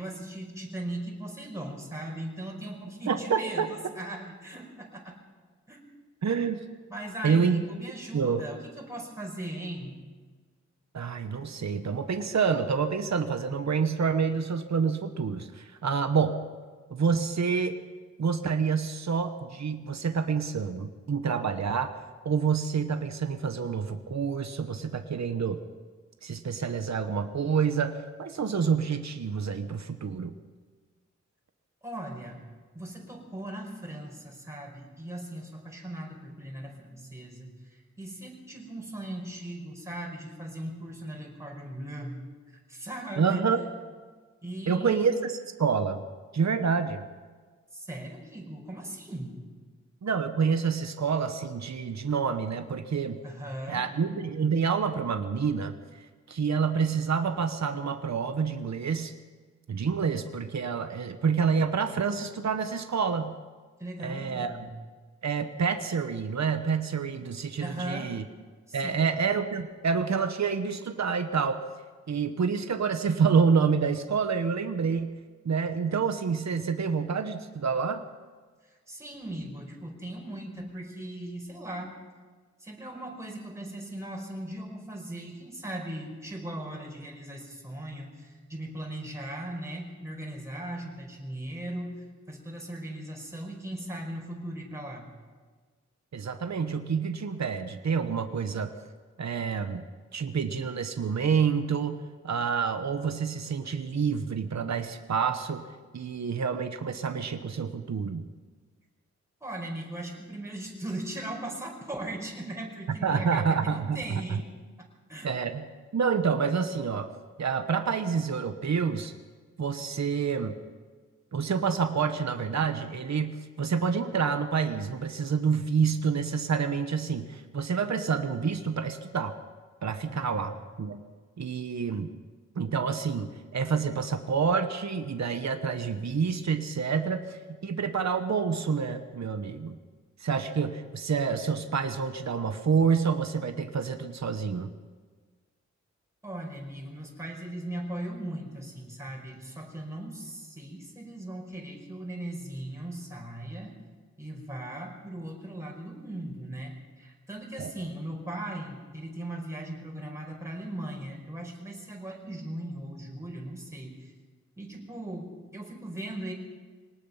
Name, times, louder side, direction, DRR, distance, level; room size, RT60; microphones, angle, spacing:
voice 1, 0.0-5.2 5.7-5.8 6.9-10.0 31.8-32.4 32.7-37.5 38.0-42.2 42.7-43.5 44.4-45.1 47.7-49.5 53.2-53.9 63.8-64.7 67.6-68.2 68.7-69.0 78.9-82.0 82.6-95.1 109.4-114.5 115.1-115.3 130.1-130.4 146.2-153.8 154.2-164.1 164.6-166.3, right 1 dB, 10° right, -1 dB, 5.1 m, -38 dB
voice 2, 3.1-3.7 6.2-6.6 7.2-7.6 8.1-8.4 10.9-16.4 16.9-17.7 18.2-21.9 22.2-25.6 26.2-30.3 43.2-43.6 44.7-46.0 46.3-47.0 50.0-53.2 53.7-55.7 56.3-59.1 59.7-63.3 64.0-64.6 65.2-68.2 68.7-71.6 72.1-75.1 75.4-78.0 96.1-98.7 99.2-99.8 100.1-105.7 105.9-108.3 113.0-114.0 114.3-114.4 115.2-115.7 115.9-117.1 117.4-119.1 119.6-120.6 121.3-129.3 129.8-131.0 131.4-132.1 132.5-139.8 140.2-144.7 157.6-157.7, right 6 dB, 70° right, 8 dB, 1.2 m, -28 dB
24.0 x 19.0 x 5.8 m, 1.5 s
wide cardioid pair, 100°, 29 cm